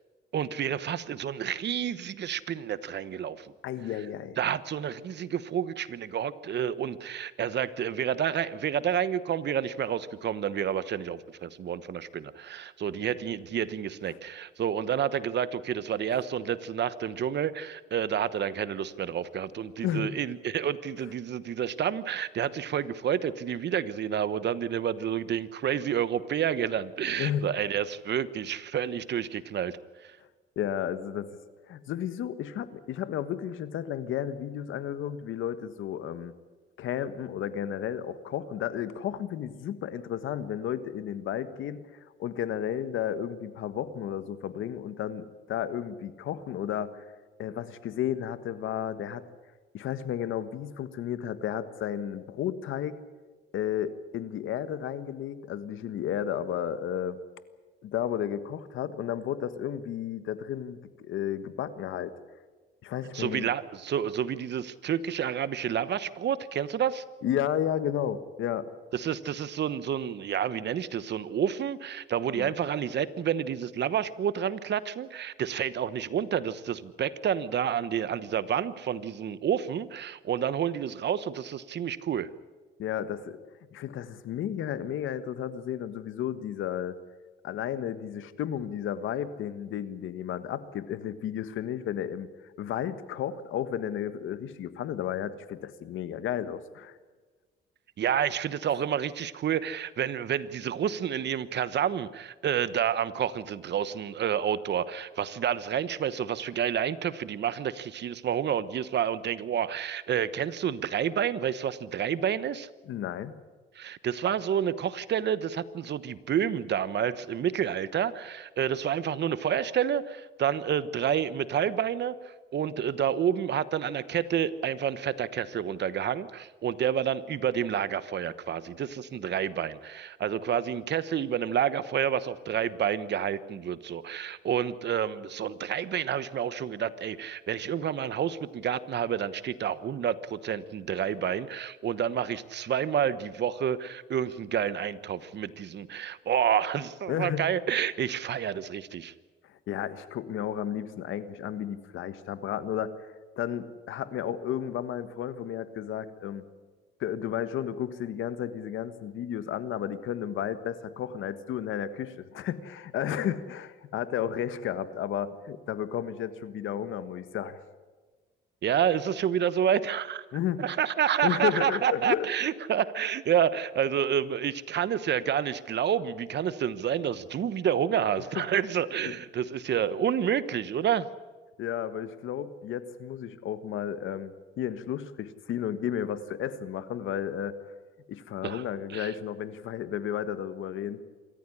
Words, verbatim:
und wäre fast in so ein riesiges Spinnennetz reingelaufen. Eieiei. Da hat so eine riesige Vogelspinne gehockt äh, und er sagt, äh, wäre, er da rein, wäre er da reingekommen, wäre er nicht mehr rausgekommen, dann wäre er wahrscheinlich aufgefressen worden von der Spinne. So, die hätte, die hätte ihn gesnackt. So, und dann hat er gesagt, okay, das war die erste und letzte Nacht im Dschungel, äh, da hat er dann keine Lust mehr drauf gehabt. Und, diese, in, und diese, diese, dieser Stamm, der hat sich voll gefreut, als sie den wiedergesehen haben und haben den immer so den Crazy Europäer genannt. So, ey, der ist wirklich völlig durchgeknallt. Ja, also das ist sowieso, ich habe ich hab mir auch wirklich eine Zeit lang gerne Videos angeguckt, wie Leute so ähm, campen oder generell auch kochen. Da, äh, kochen finde ich super interessant, wenn Leute in den Wald gehen und generell da irgendwie ein paar Wochen oder so verbringen und dann da irgendwie kochen. Oder äh, was ich gesehen hatte, war, der hat, ich weiß nicht mehr genau, wie es funktioniert hat, der hat seinen Brotteig äh, in die Erde reingelegt, also nicht in die Erde, aber äh, da, wo der gekocht hat, und dann wurde das irgendwie da drin äh, gebacken halt. Ich weiß nicht So wie, mehr. La so, so wie dieses türkisch-arabische Lavaschbrot, kennst du das? Ja, ja, genau, ja. Das ist, das ist so ein, so ein, ja, wie nenne ich das, so ein Ofen, da wo die einfach an die Seitenwände dieses Lavaschbrot ranklatschen. Das fällt auch nicht runter, das, das backt dann da an, die, an dieser Wand von diesem Ofen und dann holen die das raus und das ist ziemlich cool. Ja, das, ich finde, das ist mega, mega interessant zu sehen und sowieso dieser, alleine diese Stimmung, dieser Vibe, den, den, den jemand abgibt in den Videos, finde ich, wenn er im Wald kocht, auch wenn er eine richtige Pfanne dabei hat, ich finde, das sieht mega geil aus. Ja, ich finde es auch immer richtig cool, wenn, wenn diese Russen in ihrem Kasam äh, da am Kochen sind draußen äh, Outdoor, was die da alles reinschmeißen und was für geile Eintöpfe die machen, da kriege ich jedes Mal Hunger und jedes Mal und denke, boah, äh, kennst du ein Dreibein? Weißt du, was ein Dreibein ist? Nein. Das war so eine Kochstelle, das hatten so die Böhmen damals im Mittelalter. Äh, das war einfach nur eine Feuerstelle, dann äh, drei Metallbeine und äh, da oben hat dann an der Kette einfach ein fetter Kessel runtergehangen und der war dann über dem Lagerfeuer quasi. Das ist ein Dreibein. Also quasi ein Kessel über einem Lagerfeuer, was auf drei Beinen gehalten wird so. Und ähm, so ein Dreibein habe ich mir auch schon gedacht, ey, wenn ich irgendwann mal ein Haus mit einem Garten habe, dann steht da hundert Prozent ein Dreibein und dann mache ich zweimal die Woche irgendeinen geilen Eintopf mit diesem, oh, das war geil. Ich feiere das richtig. Ja, ich gucke mir auch am liebsten eigentlich an, wie die Fleisch da braten. Oder dann hat mir auch irgendwann mal ein Freund von mir hat gesagt, ähm, du, du weißt schon, du guckst dir die ganze Zeit diese ganzen Videos an, aber die können im Wald besser kochen als du in deiner Küche. Also, hat er auch recht gehabt, aber da bekomme ich jetzt schon wieder Hunger, muss ich sagen. Ja, ist es schon wieder soweit? Ja, also ähm, ich kann es ja gar nicht glauben. Wie kann es denn sein, dass du wieder Hunger hast? Also, das ist ja unmöglich, oder? Ja, aber ich glaube, jetzt muss ich auch mal ähm, hier einen Schlussstrich ziehen und gehe mir was zu essen machen, weil äh, ich verhungere gleich noch, wenn ich, wenn wir weiter darüber reden.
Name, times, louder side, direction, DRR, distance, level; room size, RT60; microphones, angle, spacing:
voice 1, 0.3-3.5 4.4-29.8 30.0-30.1 63.1-67.0 68.9-82.3 98.0-112.7 113.7-149.1 168.6-170.2 170.6-181.1 188.4-188.6 188.9-189.1, right 9 dB, 60° right, 16 dB, 1.1 m, -29 dB
voice 2, 3.6-4.4 16.1-16.2 19.8-20.2 27.2-27.5 30.5-31.3 31.7-36.3 36.8-41.9 42.2-47.0 47.4-49.2 49.7-53.0 53.5-57.2 57.8-62.1 62.8-63.5 67.2-68.7 72.3-72.5 82.8-83.4 83.7-87.0 87.4-92.3 92.6-97.0 112.9-113.4 147.1-147.4 149.4-152.9 153.4-156.4 157.0-167.6 170.3-170.7 171.2-172.3 178.3-178.5 181.6-187.5 188.1-191.0, left 10 dB, 80° left, 13 dB, 1.5 m, -33 dB
27.0 x 14.0 x 9.9 m, 1.3 s
cardioid pair, 90°, 20 cm